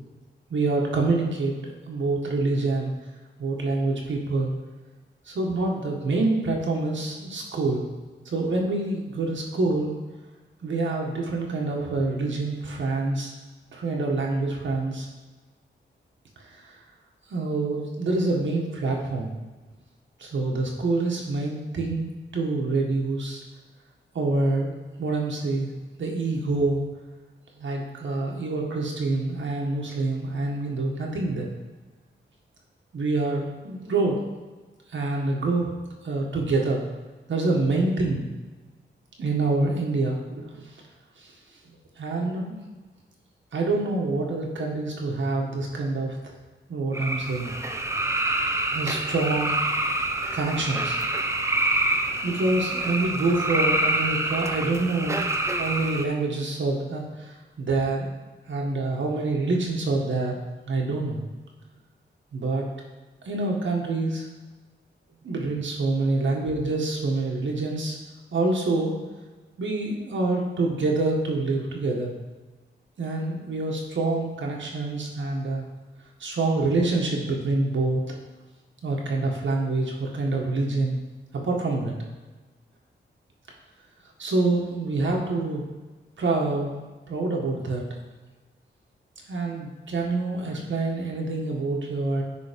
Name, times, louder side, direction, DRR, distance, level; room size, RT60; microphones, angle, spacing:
voice 1, 0.5-2.9 3.4-4.5 5.2-7.8 8.2-9.9 10.6-13.3 13.7-15.1 16.4-16.8 17.3-19.3 20.2-23.4 24.1-24.7 25.0-26.8 27.6-31.5 32.9-34.3 34.9-35.7 36.0-36.8 37.3-38.2 39.2-40.5 41.2-41.3 42.0-42.5 43.5-46.2 46.7-47.5 48.7-49.5 50.3-51.0 52.2-55.3 55.6-58.1 58.5-60.4 60.7-61.2 62.3-62.7 63.2-64.3 65.2-68.0 68.3-68.9 69.6-72.1 73.0-75.7 76.2-78.0 78.8-81.0 81.3-82.0 84.2-85.6 86.2-86.7 87.1-87.8 89.3-92.2, right 3 dB, 75° right, -1 dB, 1.5 m, -26 dB
sound 1, 46.9-56.1, right 1 dB, 15° right, 0.6 m, -26 dB
10.0 x 3.9 x 5.2 m, 1.3 s
wide cardioid pair, 125°, 20 cm